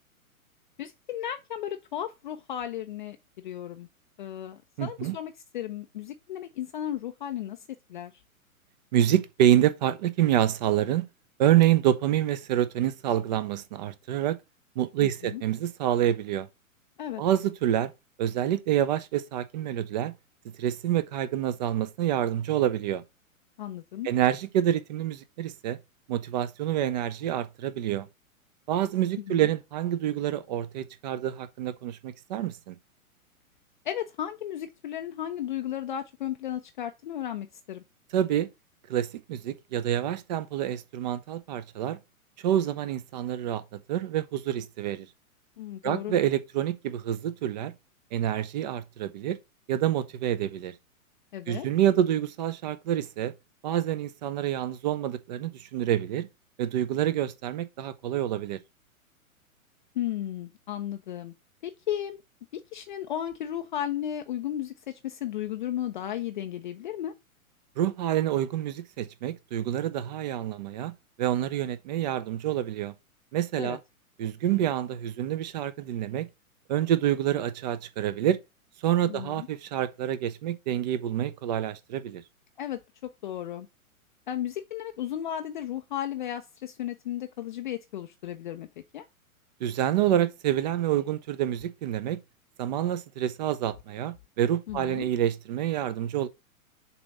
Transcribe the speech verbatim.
Müzik dinlerken böyle tuhaf ruh hâllerine giriyorum. Eee, Hı sana da hı. sormak isterim. Müzik dinlemek insanın ruh hâlini nasıl etkiler? Müzik, beyinde farklı kimyasalların, örneğin dopamin ve serotonin salgılanmasını artırarak mutlu Hı hı. hissetmemizi sağlayabiliyor. Evet. Bazı türler, özellikle yavaş ve sakin melodiler, stresin ve kaygının azalmasına yardımcı olabiliyor. Anladım. Enerjik ya da ritimli müzikler ise motivasyonu ve enerjiyi arttırabiliyor. Bazı Hı müzik hı. türlerin hangi duyguları ortaya çıkardığı hakkında konuşmak ister misin? Evet, hangi müzik türlerinin hangi duyguları daha çok ön plana çıkarttığını öğrenmek isterim. Tabii, klasik müzik ya da yavaş tempolu enstrümantal parçalar çoğu zaman insanları rahatlatır ve huzur hissi verir. Hımm, Rock ve doğru. elektronik gibi hızlı türler enerjiyi arttırabilir ya da motive edebilir. Evet. Hüzünlü ya da duygusal şarkılar ise bazen insanlara yalnız olmadıklarını düşündürebilir ve duyguları göstermek daha kolay olabilir. Hımm, anladım. Peki, bir kişinin o anki ruh hâline uygun müzik seçmesi duygu durumunu daha iyi dengeleyebilir mi? Ruh haline uygun müzik seçmek, duyguları daha iyi anlamaya ve onları yönetmeye yardımcı olabiliyor. Mesela, Evet. üzgün bir anda hüzünlü bir şarkı dinlemek, önce duyguları açığa çıkarabilir, sonra daha Hımm. hafif şarkılara geçmek dengeyi bulmayı kolaylaştırabilir. Evet, bu çok doğru. Yani, müzik dinlemek uzun vadede ruh hâli veya stres yönetiminde kalıcı bir etki oluşturabilir mi peki? Düzenli olarak sevilen ve uygun türde müzik dinlemek, zamanla stresi azaltmaya ve ruh Hı halini hı. iyileştirmeye yardımcı olur.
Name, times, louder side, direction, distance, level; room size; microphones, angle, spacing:
voice 1, 0.8-3.9 4.2-7.6 7.9-8.1 15.0-15.4 17.0-17.2 23.6-24.1 29.3-29.5 33.8-37.8 45.6-46.1 51.3-51.7 59.9-61.3 61.6-62.2 62.5-67.1 73.6-73.8 79.0-79.5 82.6-83.7 84.3-88.7 88.9-89.0 94.7-95.1, left 11 dB, 35° left, 0.5 m, -34 dB
voice 2, 4.8-5.2 8.9-11.0 11.4-14.4 14.8-16.5 17.2-17.9 18.2-20.1 20.6-23.0 24.0-25.8 26.1-28.1 28.7-32.8 38.1-38.5 38.9-42.0 42.4-45.1 45.8-47.7 48.1-49.4 49.7-50.7 51.5-53.3 53.6-56.3 56.6-58.6 67.8-70.9 71.2-72.9 73.3-73.8 74.2-76.3 76.7-78.4 78.8-82.2 89.6-92.2 92.6-96.3, right 11 dB, 30° right, 0.6 m, -27 dB
7.0 x 2.9 x 5.3 m
figure-of-eight pair, 115°, 43 cm